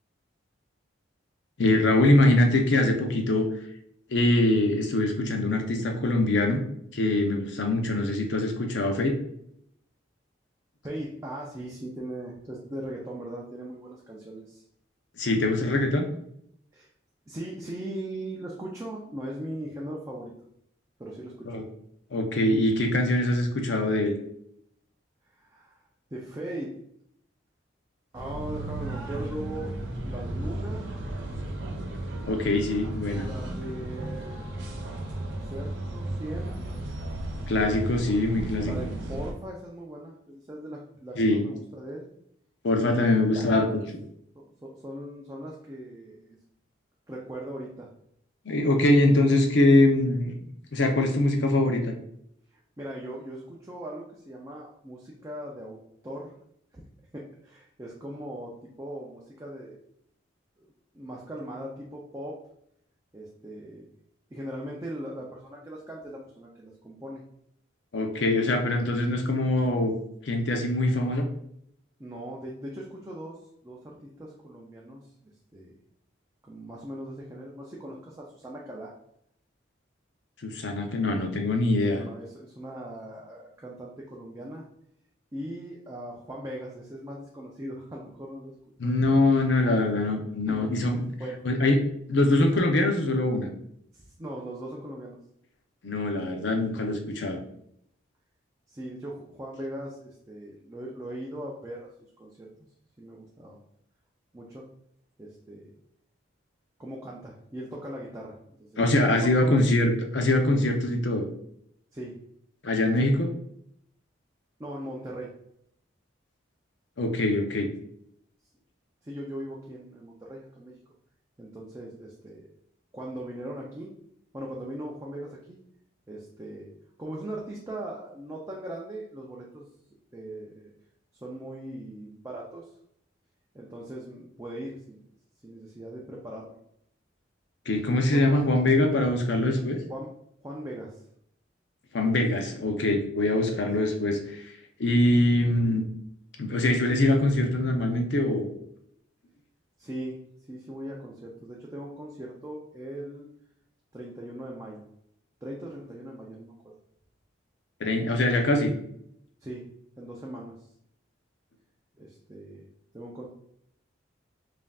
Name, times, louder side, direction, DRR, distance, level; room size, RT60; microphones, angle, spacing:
voice 1, 1.6-3.5 4.1-6.6 6.9-9.1 15.2-16.1 21.5-21.6 22.1-24.1 32.2-33.3 37.5-38.7 41.2-41.5 42.6-43.8 48.5-50.3 50.7-51.9 67.9-69.9 70.3-71.3 80.4-82.0 88.8-91.1 91.4-91.8 92.1-93.5 95.8-97.4 108.8-111.2 112.6-113.3 117.0-117.7 137.7-139.8 141.9-144.5 144.8-145.8 146.4-148.5 157.8-158.7, left 2 dB, 65° left, 4 dB, 0.6 m, -23 dB
voice 2, 10.8-14.6 16.7-16.9 17.3-20.3 21.0-21.6 25.3-25.8 26.1-26.7 28.1-29.7 30.0-30.9 33.1-36.6 38.7-42.1 42.8-43.8 44.3-46.4 47.1-47.9 52.5-55.8 56.0-56.4 56.7-56.8 57.1-59.8 60.6-62.4 63.1-63.9 64.3-67.2 72.0-73.4 73.6-75.1 75.5-75.8 76.4-78.9 81.8-84.6 85.3-88.5 88.8-89.2 90.5-91.4 93.9-95.2 98.7-101.9 102.2-102.5 103.0-103.6 104.3-104.6 105.2-105.7 106.8-108.7 109.4-109.7 111.9-112.2 113.0-113.2 114.6-115.3 119.0-120.7 121.4-122.5 122.9-123.9 124.3-125.6 126.1-126.7 127.0-129.6 130.1-130.7 131.2-132.7 133.5-135.0 135.4-136.5 138.1-138.7 139.9-140.1 140.4-141.0 143.3-143.5 149.8-150.2 150.5-153.3 153.9-154.8 155.4-156.7 159.4-159.7 160.0-160.5 162.0-162.7 162.9-163.3, right 1 dB, 15° right, -3 dB, 0.4 m, -39 dB
sound 1, 28.1-39.3, right 1 dB, 70° right, 0.6 m, -34 dB
5.4 x 2.6 x 2.3 m, 0.71 s
head